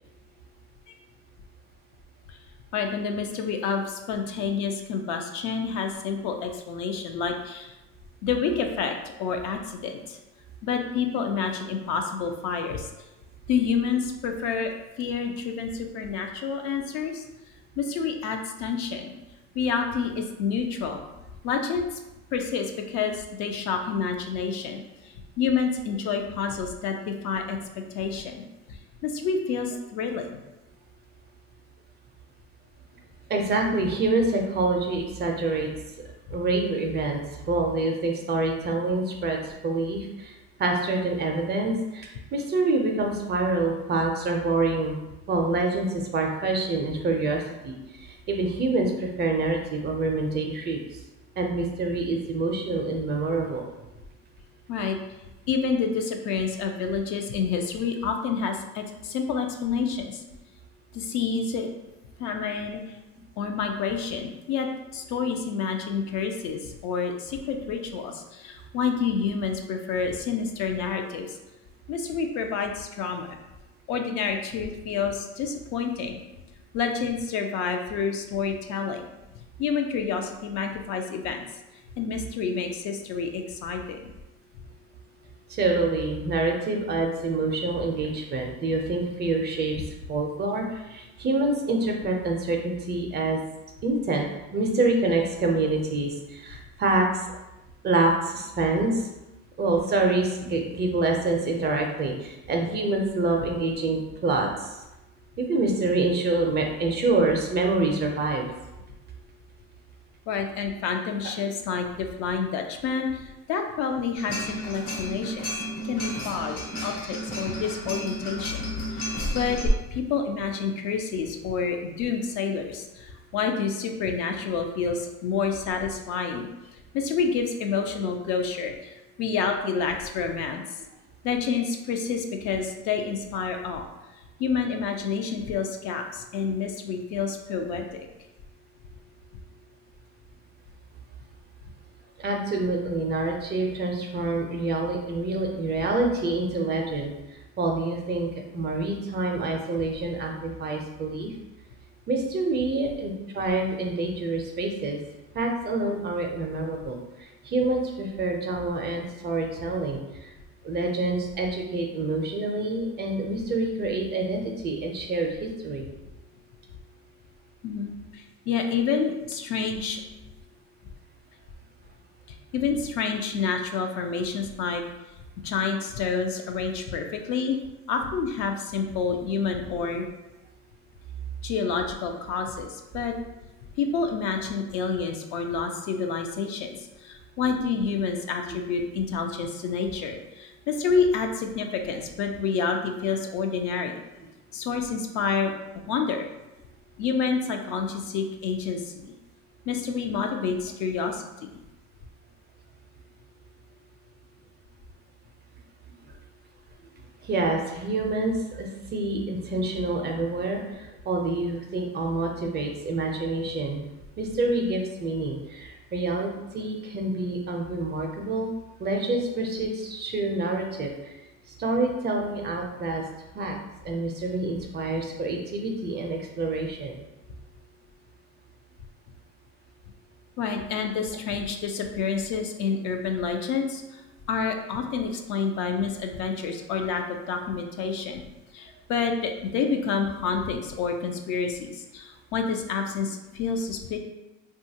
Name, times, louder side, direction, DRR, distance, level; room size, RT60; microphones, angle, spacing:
voice 1, 2.7-7.7 8.2-10.2 10.6-12.9 13.5-17.2 17.8-19.1 19.6-21.0 21.4-21.9 22.3-27.6 27.9-28.4 28.7-30.3 54.7-55.0 55.5-60.2 60.9-61.7 62.2-63.0 63.4-71.4 71.9-73.4 73.9-76.2 76.7-79.1 79.6-81.4 82.0-84.1 110.3-119.6 119.9-126.5 126.9-130.6 131.2-133.8 134.4-138.1 167.6-170.0 172.5-174.8 175.4-177.6 177.9-180.0 181.4-183.2 183.8-186.8 187.0-194.0 194.5-196.3 197.0-199.1 199.7-201.5 230.4-234.0 234.3-238.2 238.5-244.0, left 6 dB, 55° left, 4 dB, 0.4 m, -28 dB
voice 2, 33.3-35.7 36.3-37.2 37.5-40.3 40.6-45.0 45.3-50.8 51.4-53.7 85.5-89.8 90.1-93.4 93.8-94.3 94.5-97.1 97.8-99.0 99.6-104.8 105.4-108.5 142.2-147.1 147.6-151.3 152.1-155.0 155.3-160.3 160.6-165.9 179.8-180.0 207.2-213.8 214.2-218.5 218.8-221.1 221.6-223.1 223.3-223.6 223.8-227.0, right 2 dB, 30° right, 2 dB, 0.5 m, -27 dB
sound 1, 114.2-119.7, equal, 85° left, 1.2 m, -32 dB
2.7 x 2.4 x 2.7 m, 0.99 s
supercardioid pair, 90°, 35 cm